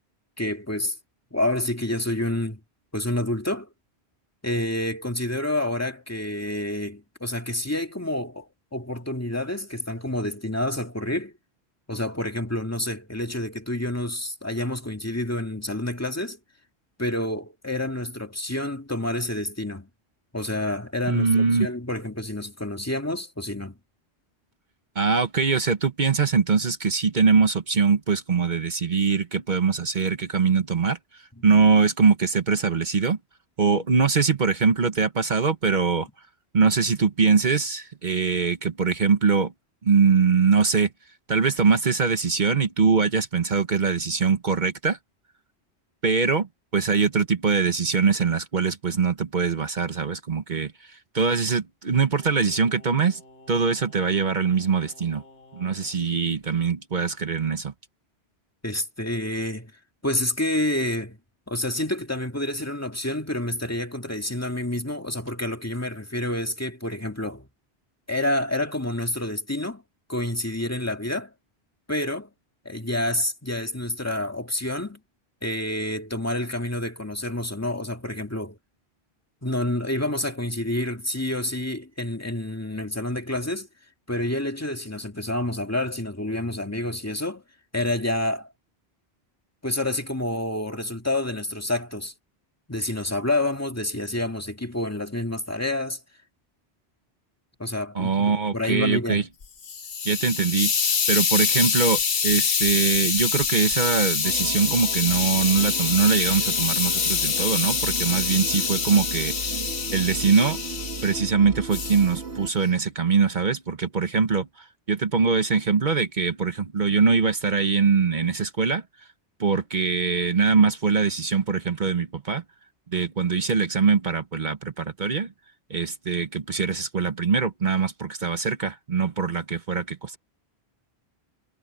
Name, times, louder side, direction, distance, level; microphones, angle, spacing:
voice 1, 0.4-1.0 1.3-2.6 2.9-3.7 4.4-11.3 11.9-16.4 17.0-19.9 20.3-23.8 58.6-59.7 60.0-61.2 61.5-67.5 68.1-69.8 70.1-71.3 71.9-72.3 72.7-75.0 75.4-78.6 79.4-83.7 84.1-87.4 87.7-88.5 89.6-92.1 92.7-96.0 97.6-99.2, left 1 dB, 15° left, 2.0 m, -28 dB
voice 2, 21.1-21.7 25.0-31.0 31.4-33.2 33.6-36.1 36.5-39.5 39.8-40.9 41.3-45.0 46.0-50.7 51.1-53.2 53.5-55.2 55.5-57.7 97.9-99.2 100.0-109.3 109.9-110.6 111.0-114.5 114.9-118.8 119.4-122.4 122.9-125.3 125.7-130.2, right 5 dB, 45° right, 1.1 m, -22 dB
Singing, 52.2-56.0 56.3-56.4, left 1 dB, 85° left, 5.7 m, -52 dB
Hiss, 99.4-111.2 111.7-112.1, left 6 dB, 60° left, 1.2 m, -25 dB
sound 1, 104.2-112.5, right 5 dB, 85° right, 1.9 m, -35 dB
omnidirectional pair, 1.1 m